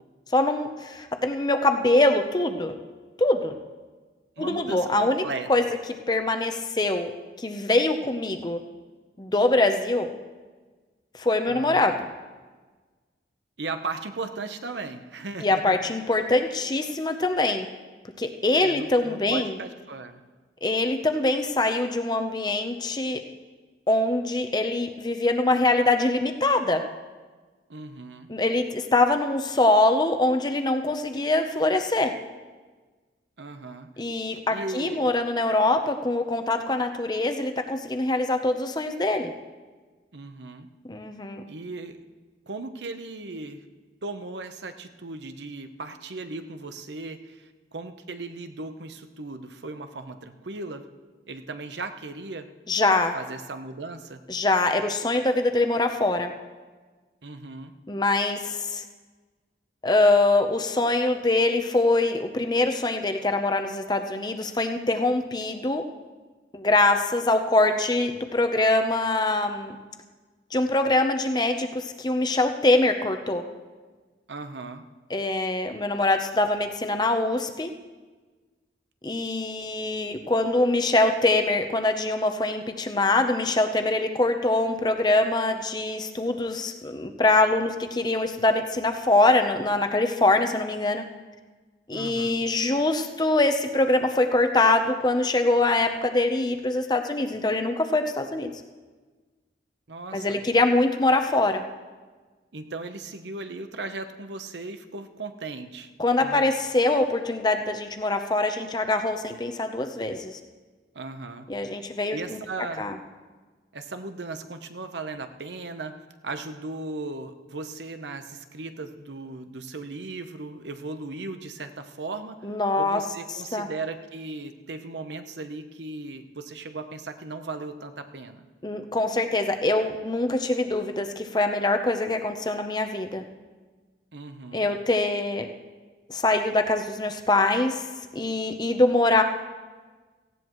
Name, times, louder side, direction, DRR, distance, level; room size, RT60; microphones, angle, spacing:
voice 1, 0.3-2.7 3.2-3.5 4.4-5.2 5.5-5.6 6.1-7.1 7.4-8.6 9.2-10.1 11.2-11.9 15.4-17.7 18.2-19.5 20.6-23.2 23.9-26.8 28.3-32.1 34.0-39.3 40.9-41.4 52.7-53.1 54.3-56.3 57.9-58.8 59.8-65.8 66.5-69.8 70.5-73.4 75.1-77.7 79.0-91.0 91.9-98.5 100.1-101.6 106.0-110.4 111.5-112.4 112.8-112.9 122.4-123.0 123.5-123.7 128.6-133.2 134.5-135.5 136.1-137.9 138.1-139.2, left 2 dB, 25° left, 6 dB, 0.8 m, -23 dB
voice 2, 4.4-5.5 11.5-12.0 13.6-15.9 17.1-17.2 18.6-20.2 27.7-28.3 33.4-33.9 34.5-35.1 40.1-40.7 41.5-42.0 42.5-43.6 44.0-50.9 51.3-52.5 53.1-54.2 57.2-57.7 74.3-74.8 91.9-92.4 99.9-100.4 102.5-105.9 106.2-106.4 110.9-111.5 112.1-112.9 113.7-122.4 122.7-128.4 134.1-134.7, right 3 dB, 80° right, 8 dB, 0.9 m, -37 dB
18.0 x 15.5 x 3.1 m, 1.4 s
head